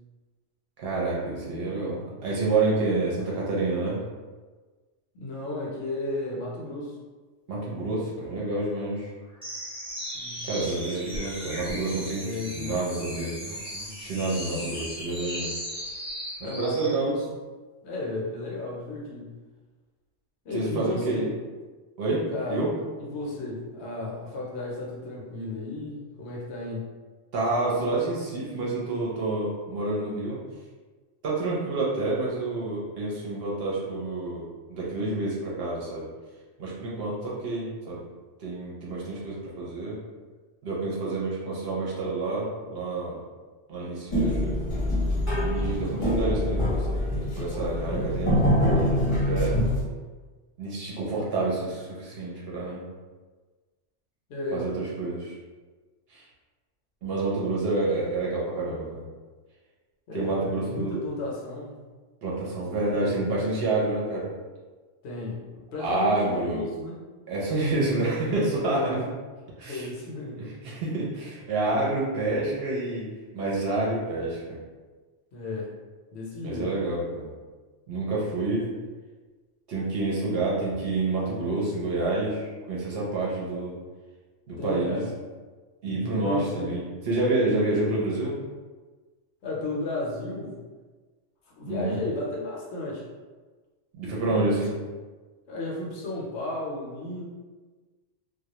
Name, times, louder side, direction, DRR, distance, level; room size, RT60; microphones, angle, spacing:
voice 1, 0.8-4.0 7.5-9.1 10.5-12.2 12.5-13.3 14.0-15.5 16.4-17.1 20.5-21.3 22.0-22.7 27.3-30.4 31.2-36.1 36.6-38.0 38.4-40.0 40.6-43.2 43.7-44.6 45.4-49.6 50.6-52.8 54.5-55.3 56.1-56.2 57.0-59.0 60.1-61.0 62.2-64.3 65.8-66.7 67.3-69.0 69.6-69.9 70.4-73.1 73.3-74.4 76.4-77.3 77.9-78.6 79.7-83.7 84.5-85.0 85.8-88.4 91.7-92.0 93.9-94.7, right 2 dB, 60° right, -5 dB, 0.7 m, -28 dB
voice 2, 1.6-2.0 5.1-7.0 10.1-10.5 12.2-12.8 16.4-17.3 17.8-19.3 20.4-21.3 22.3-22.6 23.0-26.9 45.6-46.0 54.3-54.7 60.1-61.8 62.9-63.3 65.0-67.0 68.6-69.0 69.7-70.4 75.3-75.7 76.1-76.7 84.6-85.1 85.9-86.8 89.4-90.6 91.6-93.0 94.2-94.5 95.5-97.2, left 2 dB, 65° left, -4 dB, 0.8 m, -34 dB
sound 1, 9.4-17.0, equal, 10° right, 0.4 m, -37 dB
sound 2, 44.1-49.8, left 1 dB, 30° left, 0.6 m, -25 dB
2.2 x 2.1 x 2.8 m, 1.3 s
omnidirectional pair, 1.3 m